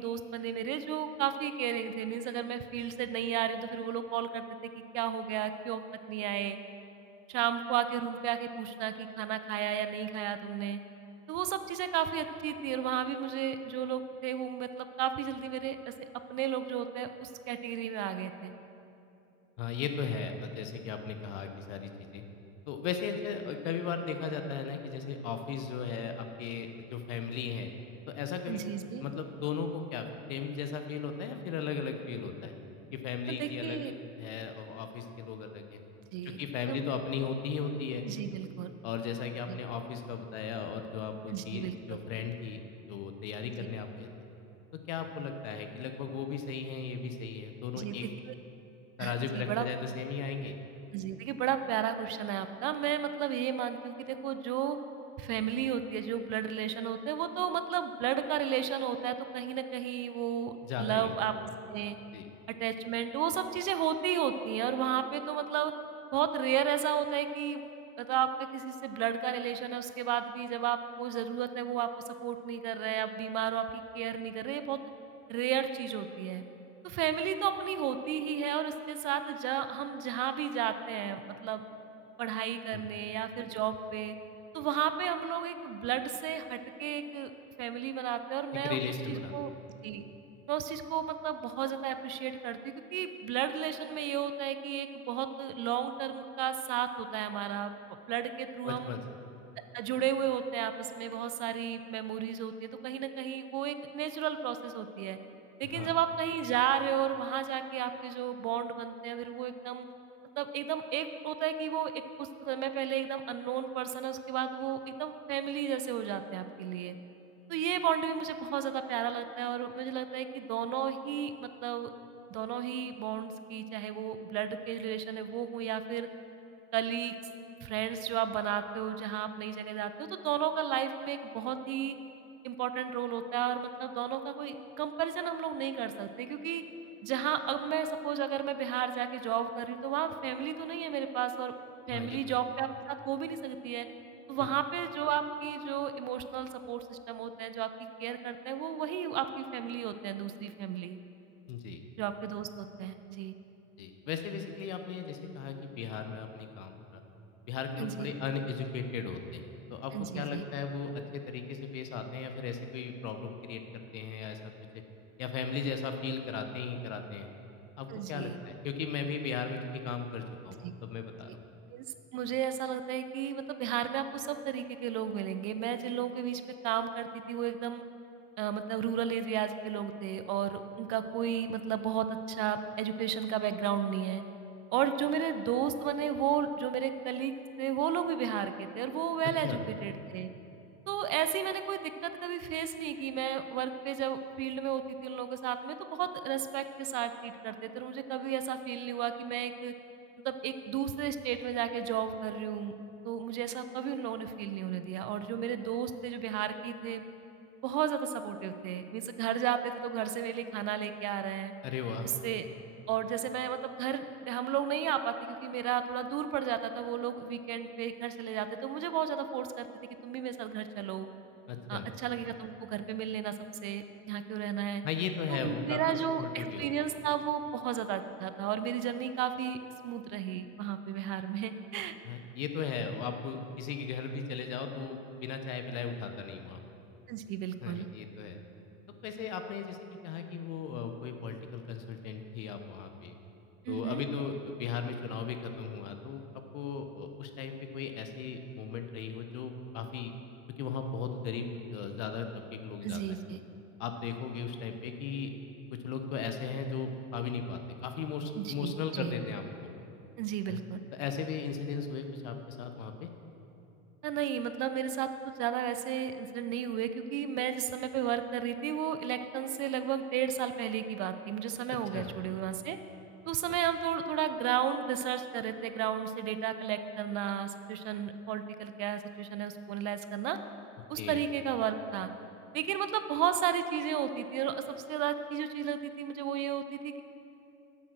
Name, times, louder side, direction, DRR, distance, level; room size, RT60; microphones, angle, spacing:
voice 1, 0.0-4.4 4.9-5.8 6.1-6.6 7.3-10.8 11.3-15.9 16.3-18.5 28.5-29.0 33.3-33.9 36.1-36.4 36.7-36.8 38.1-38.7 39.5-39.6 41.3-42.0 47.8-48.0 48.3-48.4 49.0-49.7 50.9-54.8 55.2-61.3 61.7-62.0 62.6-65.7 66.1-67.6 68.0-71.9 72.2-74.8 75.3-76.4 76.8-81.6 82.2-84.1 84.5-87.3 87.6-88.8 89.1-89.5 89.8-90.0 90.5-97.7 98.1-98.9 99.7-105.2 105.6-109.9 110.4-117.0 117.5-121.9 122.3-126.1 126.7-127.1 127.6-132.0 132.4-136.6 137.0-141.5 141.9-143.9 144.3-147.7 148.0-151.0 152.0-153.3 157.8-158.1 159.9-160.5 167.9-168.4 170.6-170.7 171.7-171.9 172.1-177.8 178.4-184.2 184.7-190.3 190.9-199.7 200.2-202.7 203.0-207.0 207.6-211.5 212.2-212.5 212.9-219.7 220.0-221.1 221.7-223.3 223.6-224.8 225.3-229.6 229.8-232.0 237.1-237.9 243.7-244.0 252.8-253.4 258.4-259.1 260.2-260.8 264.0-265.1 265.4-272.8 273.3-280.4 280.9-282.1 282.5-284.6 284.9-287.0, right 10 dB, 50° right, 11 dB, 0.6 m, -33 dB
voice 2, 19.6-22.2 22.7-27.7 28.1-28.6 29.0-32.5 32.9-35.8 36.2-38.1 38.8-42.6 42.9-44.1 44.7-48.0 49.0-50.5 60.6-61.1 62.1-62.3 82.7-82.9 88.6-89.3 98.6-99.0 105.6-105.9 141.9-142.2 144.4-144.5 151.5-151.8 153.8-157.0 157.4-159.4 159.7-163.6 163.9-164.4 165.2-167.3 167.8-171.3 189.4-189.6 211.6-212.1 221.5-221.9 224.8-225.8 226.2-226.7 232.0-236.6 237.6-238.4 238.9-239.8 240.0-243.1 243.7-246.2 246.5-250.1 250.6-253.2 253.8-255.3 255.8-259.4 260.5-260.6 260.9-263.1 271.9-272.1 281.0-281.2, left 6 dB, 60° left, 7 dB, 1.0 m, -37 dB
8.3 x 7.5 x 6.1 m, 2.8 s
hypercardioid pair, 95°, 41 cm